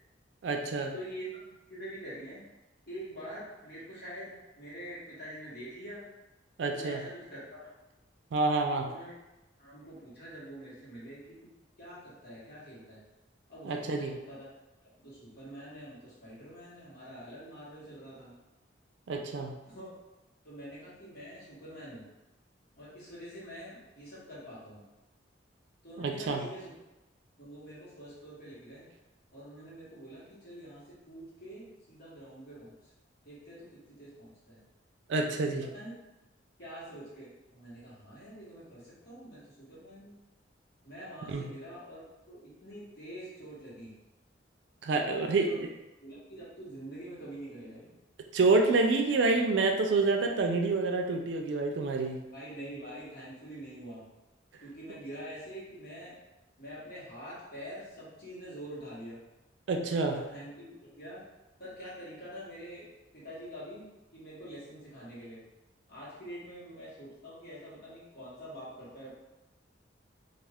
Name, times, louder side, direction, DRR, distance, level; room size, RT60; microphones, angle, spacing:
voice 1, 0.4-0.9 6.6-7.0 8.3-8.9 13.6-14.1 19.1-19.5 26.0-26.4 35.1-35.7 41.3-41.5 44.8-45.7 48.3-52.2 59.7-60.2, right 3 dB, 70° right, 3 dB, 0.4 m, -27 dB
voice 2, 0.9-1.4 1.7-2.4 2.9-6.1 6.7-7.7 8.8-9.1 9.6-11.5 11.8-13.0 13.5-14.4 14.8-18.4 19.7-19.9 20.4-22.1 22.8-24.8 25.8-26.8 27.4-28.9 29.3-32.7 33.2-34.6 35.7-35.9 36.6-40.2 40.8-43.9 44.9-45.6 46.0-47.9 52.3-54.1 54.6-56.2 56.6-59.2 60.1-61.2 61.6-65.4 65.9-69.1, equal, 55° left, -8 dB, 1.2 m, -46 dB
2.4 x 2.3 x 3.4 m, 1.0 s
head